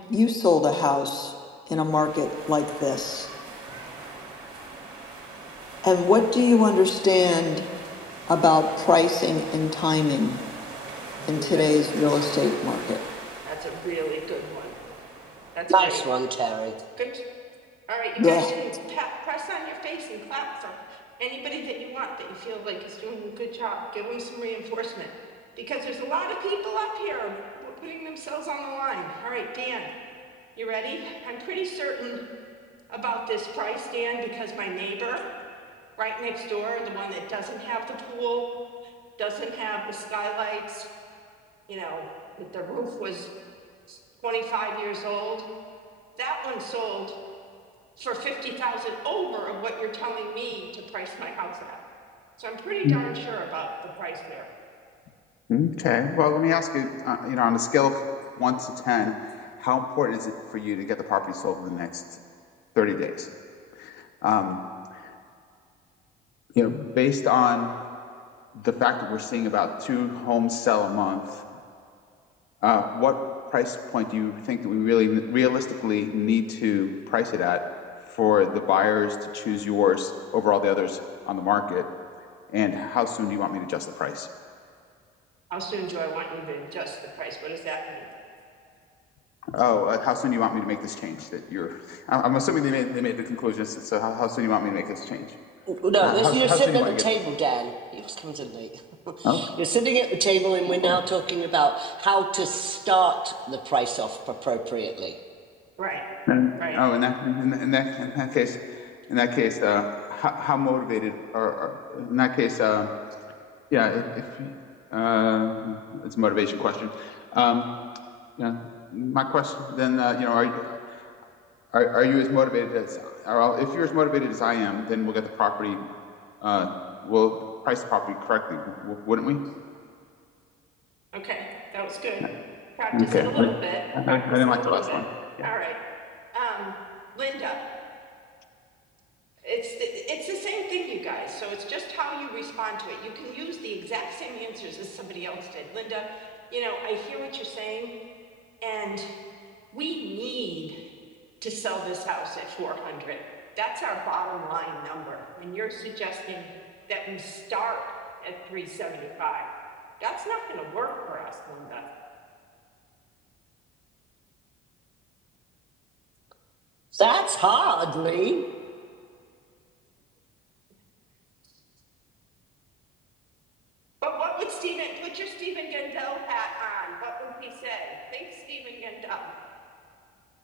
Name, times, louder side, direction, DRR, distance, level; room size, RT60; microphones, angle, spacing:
voice 1, 0.1-1.3 1.7-3.3 5.8-7.7 8.3-10.4 11.2-13.0 18.2-18.5, left 4 dB, 25° left, 6 dB, 0.5 m, -22 dB
sound 1, 1.9-15.6, right 3 dB, 90° right, 1.9 m, -40 dB
voice 2, 11.2-12.4 13.4-14.8 15.5-16.0 17.0-17.2 17.9-25.1 25.6-29.9 30.6-32.2 32.9-35.2 36.0-38.4 38.8-38.9 39.2-40.9 41.7-42.0 42.4-43.3 43.9-45.4 46.2-47.2 48.0-51.8 52.4-54.5 85.5-88.1 94.5-94.6 98.4-98.5 105.8-106.0 106.6-106.8 131.1-131.4 131.7-132.2 132.8-135.0 135.4-135.7 136.3-136.7 137.1-137.5 139.4-147.9 148.6-149.2 149.7-150.9 151.4-153.2 153.6-156.5 156.9-157.8 158.2-159.5 160.0-161.8 174.0-179.3, right 4 dB, 65° right, 2 dB, 1.4 m, -32 dB
voice 3, 15.7-16.7 95.7-98.7 99.2-105.1 166.9-168.4, right 4 dB, 30° right, 8 dB, 0.6 m, -24 dB
voice 4, 55.5-58.0 58.4-62.0 62.8-63.3 63.8-64.6 64.9-65.1 66.6-67.8 68.5-71.4 72.6-73.2 73.5-77.6 78.1-81.8 82.5-84.3 89.5-95.3 96.0-97.0 99.2-99.4 100.8-101.0 106.3-112.9 113.7-114.5 114.9-117.7 118.4-118.6 118.9-120.8 121.7-125.9 126.4-126.7 127.0-127.4 127.6-129.4 132.9-133.5 133.9-135.0 135.4-135.5, left 9 dB, 80° left, 7 dB, 0.6 m, -24 dB
18.5 x 7.4 x 2.4 m, 2.3 s
cardioid pair, 110°, 17 cm